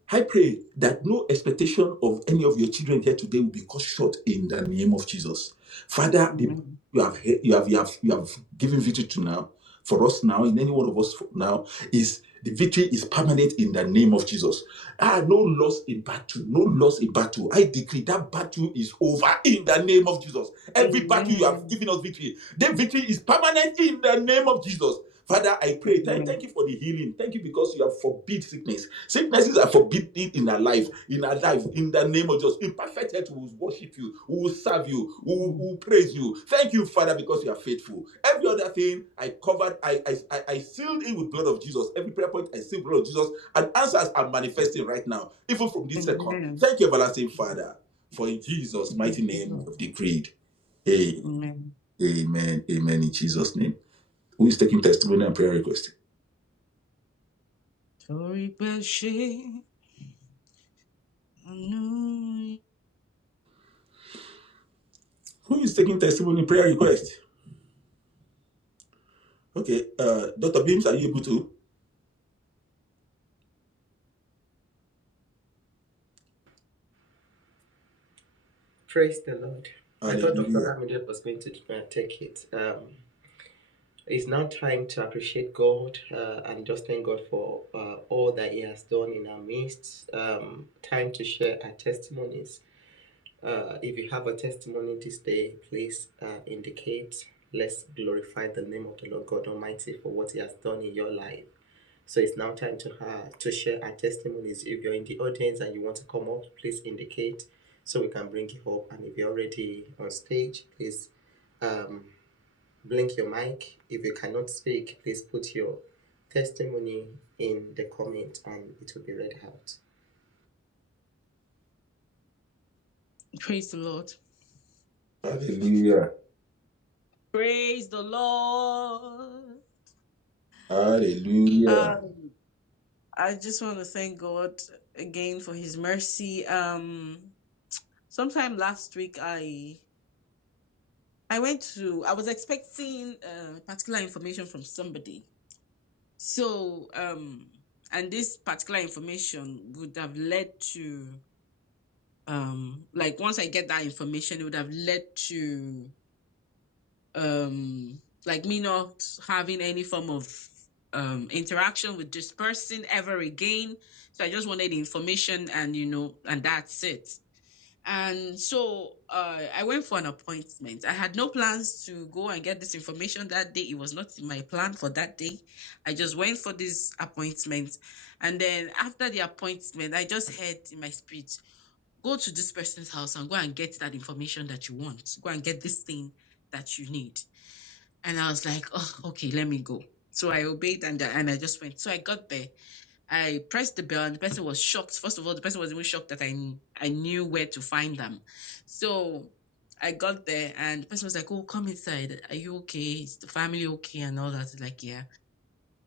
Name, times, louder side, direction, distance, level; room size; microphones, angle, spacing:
voice 1, 0.1-6.6 6.9-9.4 9.9-12.2 12.4-20.5 20.7-25.0 25.3-46.4 46.6-47.7 48.1-50.2 50.9-51.1 52.0-53.7 54.4-55.9 64.0-64.4 65.5-67.2 69.6-71.4 80.0-80.7 125.2-126.1 130.7-131.9, right 1 dB, 30° right, 0.6 m, -23 dB
voice 2, 6.3-6.8 20.8-21.7 25.8-26.4 35.4-35.7 46.0-46.6 47.3-47.4 49.0-49.6 51.2-51.6 58.1-59.6 60.0-60.1 61.4-62.6 123.3-124.0 127.3-129.6 130.5-130.7 131.7-132.3 133.2-137.3 137.7-137.8 138.1-139.8 141.3-145.2 146.2-147.5 147.9-151.2 152.3-155.9 157.1-160.5 160.9-167.2 167.8-181.4 182.0-186.1 186.5-189.8 190.1-199.3 199.8-205.0, left 6 dB, 85° left, 0.4 m, -31 dB
voice 3, 78.9-79.7 80.1-81.4 81.7-82.2 82.5-82.9 84.1-92.4 93.4-97.2 97.5-101.4 102.1-107.3 107.9-110.5 110.8-111.0 111.6-112.0 112.8-115.8 116.3-118.7 119.1-119.8, right 3 dB, 65° right, 0.8 m, -31 dB
5.9 x 2.2 x 2.4 m
head